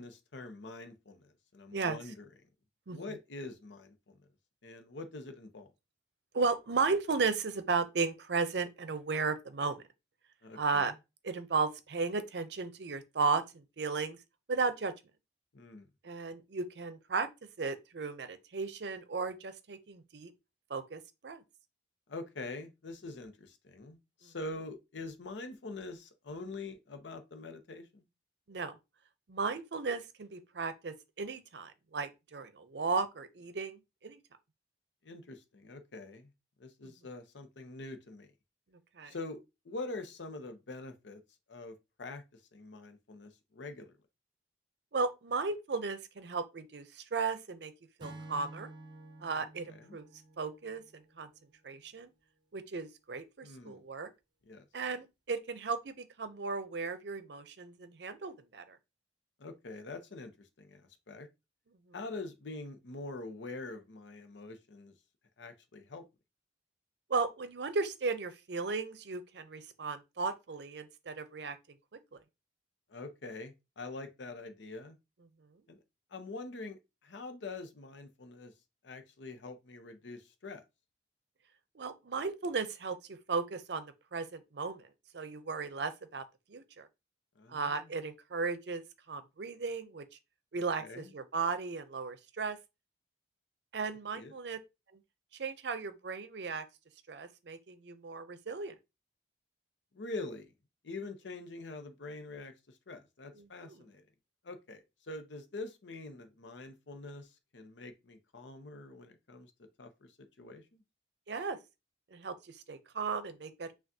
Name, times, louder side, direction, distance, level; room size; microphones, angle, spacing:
voice 1, 0.0-2.3 2.9-4.1 4.6-5.7 10.4-10.9 15.5-15.9 22.1-28.0 35.0-36.3 36.6-38.3 39.1-41.2 41.5-42.2 42.5-44.0 49.7-50.0 53.4-53.8 54.4-54.6 59.4-61.3 61.9-64.9 65.4-66.0 72.9-75.0 75.7-75.8 76.1-78.5 78.8-80.6 87.4-87.9 90.8-91.1 94.1-94.3 99.9-100.5 100.8-104.0 104.4-110.1 110.4-110.8, left 2 dB, 85° left, 0.7 m, -45 dB
voice 2, 6.3-9.8 10.5-10.9 11.2-14.2 14.5-14.9 16.0-17.3 17.6-20.3 20.7-21.4 28.5-28.8 29.3-34.2 36.8-36.9 39.0-39.1 44.9-47.7 48.0-48.7 49.2-50.1 50.4-51.3 51.6-52.1 52.5-54.1 54.7-58.8 61.9-62.0 67.1-71.6 81.8-84.9 85.1-86.2 86.5-86.9 87.5-88.8 89.1-90.0 90.5-92.6 93.7-94.6 95.3-96.6 97.1-98.7 103.4-103.8 111.3-111.6 112.1-113.7, right 4 dB, 65° right, 0.6 m, -35 dB
Acoustic guitar / Strum, 48.0-51.4, right 2 dB, 25° right, 0.7 m, -51 dB
5.9 x 2.3 x 2.7 m
head